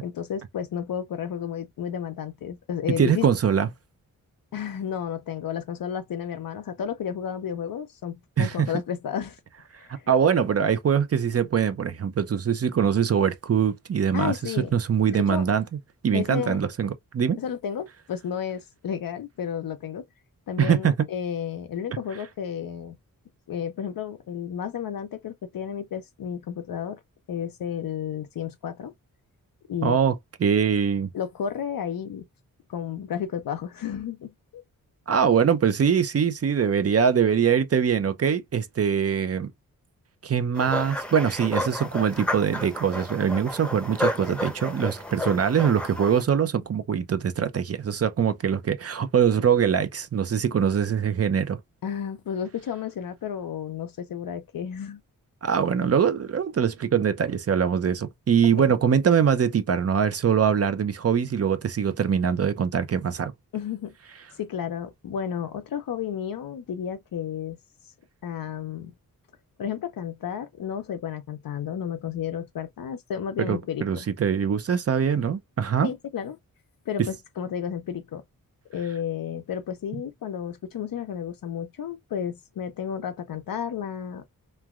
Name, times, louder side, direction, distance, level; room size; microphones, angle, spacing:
voice 1, 0.0-3.3 4.5-9.4 9.8-10.1 14.1-14.7 15.1-15.5 16.1-16.6 17.4-20.0 20.5-23.0 23.5-27.0 27.3-28.9 29.7-30.0 31.1-32.3 32.7-34.6 51.8-55.0 58.5-58.8 63.5-63.9 64.4-67.6 68.2-68.9 69.6-74.1 75.8-76.4 76.9-78.2 78.7-84.3, left 8 dB, 70° left, 0.6 m, -32 dB
voice 2, 3.0-3.7 8.4-8.7 10.1-15.6 16.0-17.4 20.6-20.9 29.8-30.1 30.4-31.1 35.1-39.5 40.2-51.6 55.4-63.3 73.5-75.9, right 7 dB, 45° right, 0.6 m, -23 dB
sound 1, 40.6-46.2, left 1 dB, 5° left, 0.8 m, -31 dB
3.2 x 2.2 x 2.3 m
cardioid pair, 60°, 35 cm